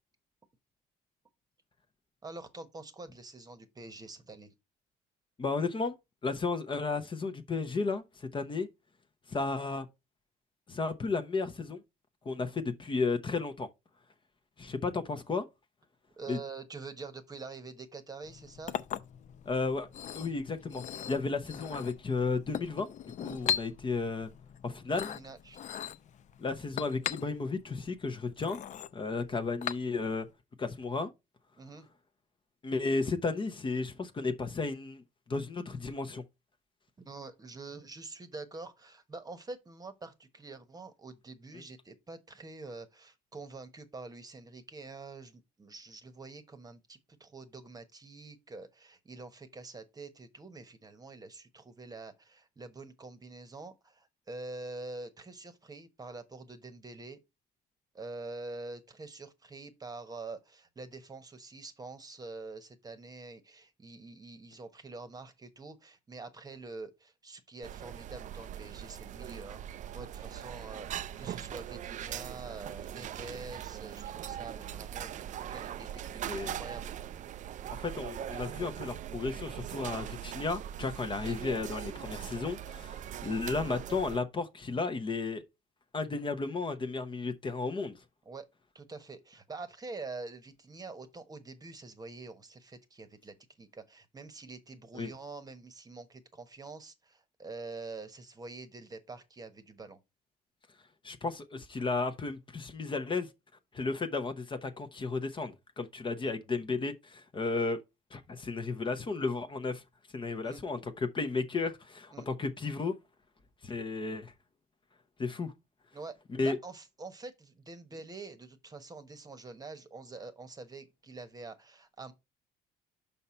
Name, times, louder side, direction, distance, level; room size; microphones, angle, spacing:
voice 1, 2.2-4.5 16.2-18.8 25.1-25.6 31.6-31.9 37.0-57.2 57.9-77.0 81.2-81.3 88.3-88.5 88.7-100.0 110.4-110.6 112.1-112.3 115.9-122.1, right 3 dB, 20° right, 1.1 m, -46 dB
voice 2, 5.4-6.0 6.2-8.7 9.3-9.9 10.7-11.8 12.2-13.7 14.6-15.5 16.3-16.4 19.5-19.9 20.1-22.9 23.2-24.3 24.6-25.2 26.4-28.6 28.9-30.3 30.6-31.1 32.6-35.0 35.3-36.2 76.3-76.6 77.8-85.4 85.9-88.0 94.9-95.1 101.0-103.3 103.7-107.8 108.1-109.8 110.1-112.9 113.6-114.3 115.2-115.5 116.3-116.6, left 3 dB, 30° left, 0.8 m, -33 dB
Chink clink, 18.2-30.3, left 8 dB, 45° left, 0.5 m, -40 dB
sound 1, 67.6-84.2, right 10 dB, 45° right, 0.4 m, -41 dB
5.6 x 5.6 x 4.3 m
cardioid pair, 110°, 17 cm